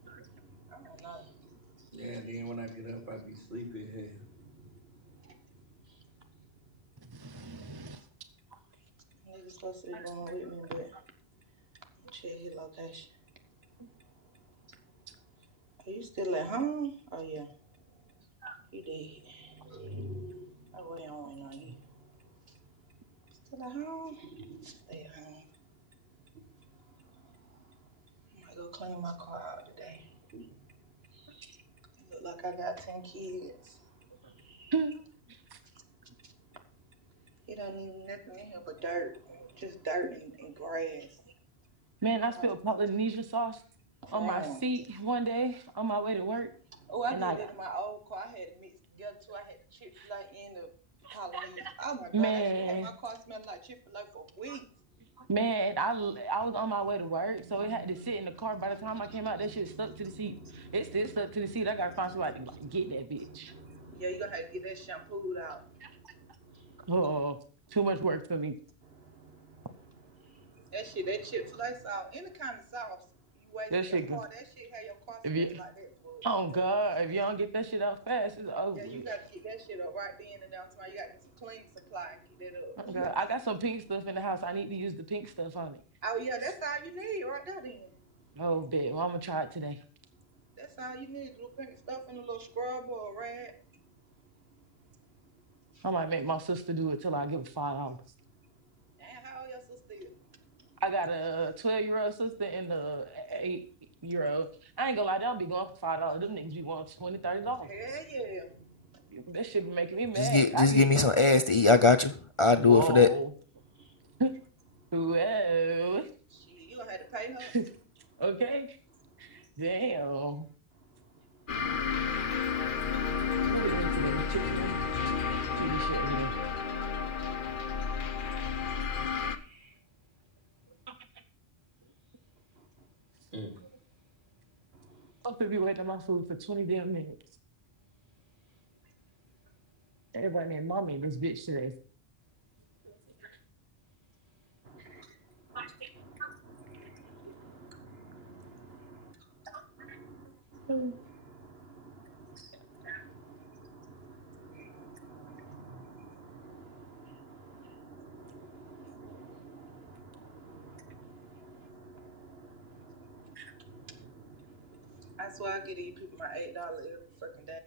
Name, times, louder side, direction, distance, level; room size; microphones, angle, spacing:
voice 1, 0.0-2.0 4.4-6.7 9.2-11.0 12.0-14.8 15.4-15.5 15.8-18.2 18.7-22.8 23.3-25.7 26.3-27.9 28.3-31.6 32.0-34.7 35.7-36.6 37.5-41.2 42.4-42.5 44.0-44.7 46.9-50.7 51.1-54.6 57.3-66.9 68.8-73.0 73.3-76.7 78.7-83.1 86.0-88.3 90.5-93.6 94.2-94.3 95.1-95.2 99.0-100.8 104.1-104.2 107.6-109.4 113.7-114.2 114.8-114.9 116.3-117.5 118.1-118.2 119.1-119.5 120.8-123.5 125.0-125.1 132.6-132.9 134.7-135.1 144.6-167.6, right 3 dB, 70° right, 1.6 m, -43 dB
voice 2, 1.9-4.2 5.8-6.0 19.7-19.8 31.2-31.4 34.2-34.6 66.5-66.6 70.2-70.4 79.1-79.2 95.7-95.8 113.8-113.9 129.0-129.8 133.3-133.6, right 1 dB, 50° right, 3.3 m, -44 dB
voice 3, 7.1-8.0 9.9-10.0 18.4-18.6 34.7-35.0 35.5-35.6 42.0-43.6 44.1-46.5 47.1-47.4 49.9-50.1 51.0-51.5 52.1-52.9 54.5-54.6 55.2-63.5 66.9-67.4 67.7-68.5 73.7-74.2 75.2-75.6 76.2-79.1 82.8-85.8 88.4-89.8 95.8-98.0 100.8-103.6 104.0-107.7 109.1-110.8 112.6-113.3 114.2-114.4 114.9-116.1 117.4-117.6 118.2-118.8 119.2-120.5 123.5-124.8 125.5-126.3 135.2-137.2 140.1-141.7 142.8-142.9 143.2-143.4 145.5-145.9 146.2-146.3 149.5-150.0 150.7-150.9 152.8-153.0 163.4-163.5, right 3 dB, 25° right, 0.8 m, -32 dB
voice 4, 110.2-113.2, left 3 dB, 35° left, 0.7 m, -22 dB
sound 1, 121.5-129.4, left 5 dB, 55° left, 1.0 m, -31 dB
14.0 x 7.6 x 5.7 m
omnidirectional pair, 1.1 m